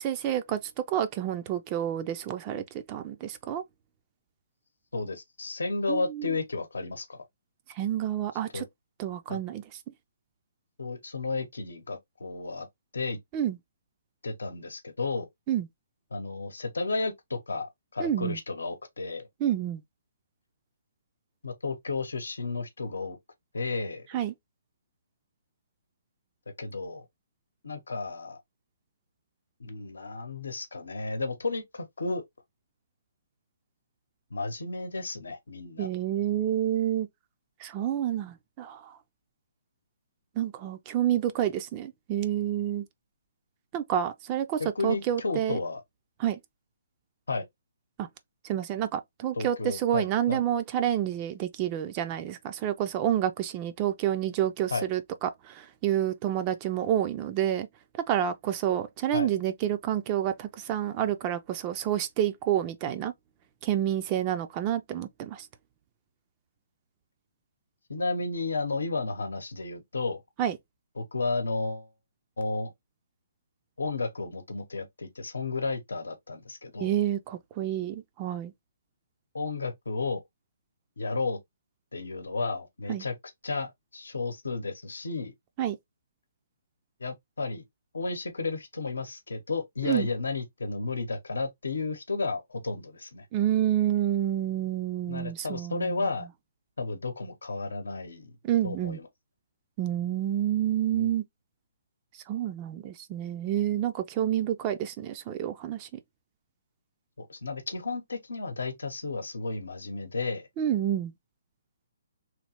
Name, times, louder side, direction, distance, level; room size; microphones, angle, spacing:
voice 1, 0.0-3.6 5.9-6.3 7.8-8.6 9.0-9.6 13.3-13.6 15.5-15.7 18.0-18.4 19.4-19.8 24.1-24.3 35.8-37.1 37.6-39.0 40.4-42.9 43.7-45.6 46.2-46.4 48.0-48.1 48.4-57.7 58.1-63.1 63.6-65.5 70.4-70.6 76.8-78.5 82.9-83.0 85.6-85.8 89.8-90.1 93.3-96.0 98.4-99.0 99.8-101.2 102.3-105.9 110.6-111.1, right 11 dB, 30° right, 0.4 m, -29 dB
voice 2, 4.9-7.2 8.5-8.6 9.3-9.4 10.8-12.7 12.9-13.2 14.2-15.3 16.1-19.2 21.4-23.2 23.5-24.1 26.6-27.0 27.6-28.4 29.6-32.2 34.3-35.9 44.6-45.8 47.3-47.4 49.3-50.4 54.7-54.9 59.1-59.3 67.9-70.2 71.0-71.9 72.4-72.7 73.8-76.9 79.3-80.2 81.0-81.4 81.9-83.1 83.4-85.3 87.0-87.6 87.9-93.2 95.1-96.3 96.8-98.3 98.6-99.1 100.9-101.2 107.2-110.5, left 3 dB, 90° left, 0.8 m, -33 dB
3.1 x 2.0 x 2.9 m
hypercardioid pair, 150°, 0 cm